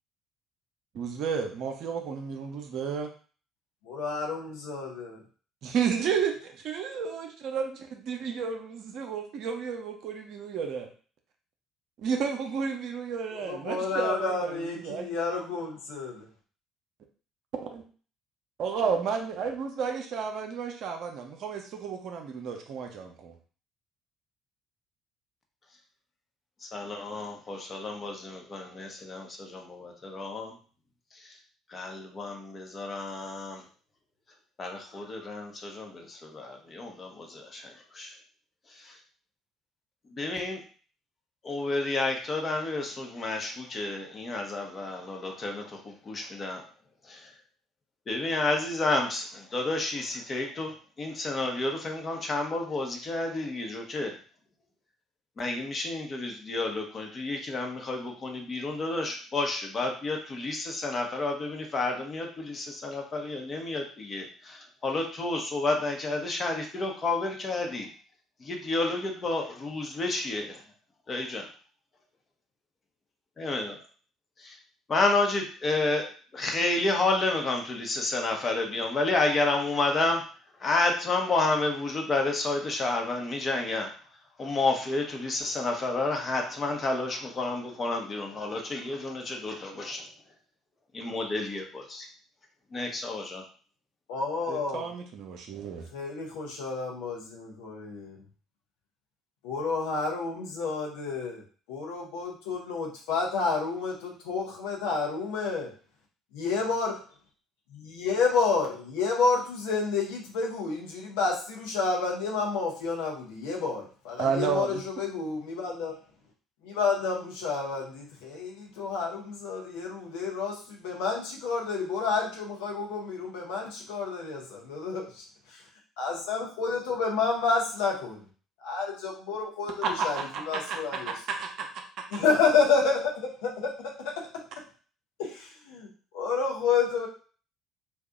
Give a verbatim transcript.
روزبه مافیا بکنیم بیرون روزبه. برو حروم زاده. دارم جدی میگم روزبه مافیا بیای بکنیم بیرون یا نه؟ بیای بکنیم بیرون یا نه؟ برو یکی دیگه رو گمسه. آقا من این روزبه اگه شهروندی من شهروندم میخوام استوکو بکنم بیرون داشت کمکم کن. سلام خوشحالم بازی میکنیم. مرسی نمسا جان بابت راه. قلبم بذارم برای خود رمسا جان برسه به بقیه اونجا بازی قشنگ باشه. ببین اوور ریاکت ها در امیر اسنوک مشکوکه. این از اول حالا ترنتو خوب گوش میدم. ببین عزیزم داداشی سی تیک تو این سناریو رو فکر میکنم چند بار بازی کردی دیگه جوکه. مگه میشه اینطوری دیالوگ کنی؟ تو یکی رو هم میخوای بکنی بیرون داداش باشه باید بیاد تو لیست سه نفره. باید ببینی فردا میاد تو لیست سه نفره یا نمیاد دیگه. حالا تو صحبت نکرده شریفی رو کاور کردی دیگه. دیالوگت با روزبه چیه دایی جان؟ نمیدونم. من آجی خیلی حال نمیکنم تو لیست سه نفره بیام، ولی اگرم اومدم حتما با همه وجود برای سایت شهروند میجنگم. اون مافیای تو لیست سه نفره رو حتما تلاش میکنم بکنم بیرون، حالا چه یه دونه چه دوتا باشه. این مدلیه بازی. نکس آقا جان. آقا میتونه باشه. خیلی خوشحالم بازی میکنیم. برو حروم زاده برو با تو نطفت حرومه، تو تخمت حرومه. یه بار یه بار یه بار تو زندگیت بگو اینجوری بستی رو شهروندی من مافیا نبودی. یه بار فقط یه بارشو بگو میبندم میبندم رو شهروندیت. خیلی تو حروم زاده. یه روده راست تو به من چی کار داری؟ برو هر کیو میخوای بکن بیرون. به من چی کار داری اصلا داداش؟ اصلا خودتو به من وصل نکن. هر جا برو خودتو به شریفی وصل کن. برو خودتو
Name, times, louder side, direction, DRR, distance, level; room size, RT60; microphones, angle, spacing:
voice 1, 0.9-3.1 5.6-10.9 12.0-15.1 17.7-17.8 18.6-23.3 94.5-95.9 114.2-114.8 129.8-131.7 132.0-132.2, right 6 dB, 60° right, 3 dB, 0.6 m, -32 dB
voice 2, 3.8-5.2 13.3-16.3 94.1-94.9 95.9-98.2 99.4-101.4 101.7-105.7 106.4-107.0 107.7-115.9 116.6-125.2 126.0-128.2 128.6-131.1 132.1-134.4 135.2-135.9 136.1-137.1, left 4 dB, 75° left, -1 dB, 0.8 m, -29 dB
voice 3, 26.6-30.6 31.1-31.3 31.7-33.6 34.6-38.2 38.7-39.0 40.1-40.6 41.4-46.6 47.0-47.3 48.1-54.1 55.4-67.9 68.4-70.6 71.1-71.4 73.4-73.8 74.4-74.6 74.9-76.0 76.3-80.2 80.6-83.9 84.4-90.1 90.9-92.1 92.7-93.4, left 2 dB, 35° left, 2 dB, 0.9 m, -30 dB
2.7 x 2.3 x 3.6 m, 0.40 s
hypercardioid pair, 55°, 0 cm